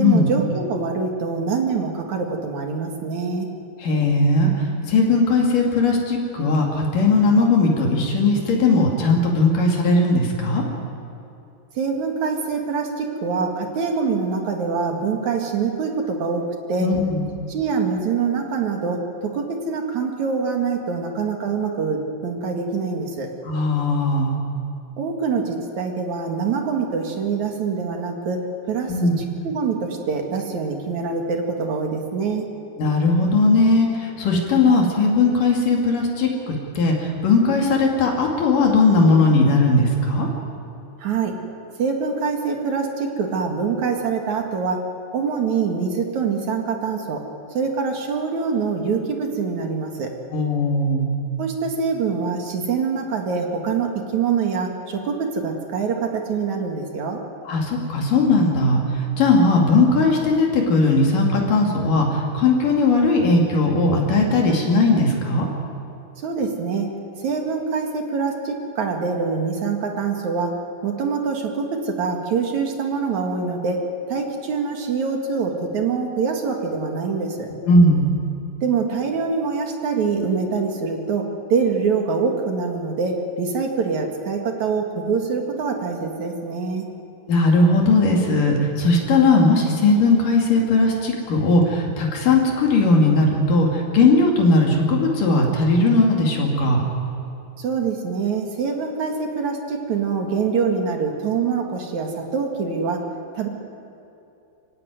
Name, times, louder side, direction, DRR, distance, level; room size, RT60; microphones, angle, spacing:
voice 1, 0.0-3.5 11.7-16.9 17.5-23.3 25.0-28.4 28.7-29.1 29.4-32.5 41.0-41.4 41.8-44.8 45.1-47.2 47.5-50.1 51.4-57.2 66.2-66.9 67.2-70.6 70.8-77.5 78.6-86.8 97.6-103.0 103.3-103.5, right 5 dB, 60° right, 2 dB, 3.2 m, -24 dB
voice 2, 3.8-10.6 16.8-17.3 23.5-24.4 28.9-29.2 32.8-40.3 50.3-51.2 57.5-65.5 77.6-78.1 87.3-96.8, left 2 dB, 70° left, -1 dB, 4.1 m, -18 dB
25.5 x 15.0 x 9.5 m, 2.7 s
omnidirectional pair, 3.9 m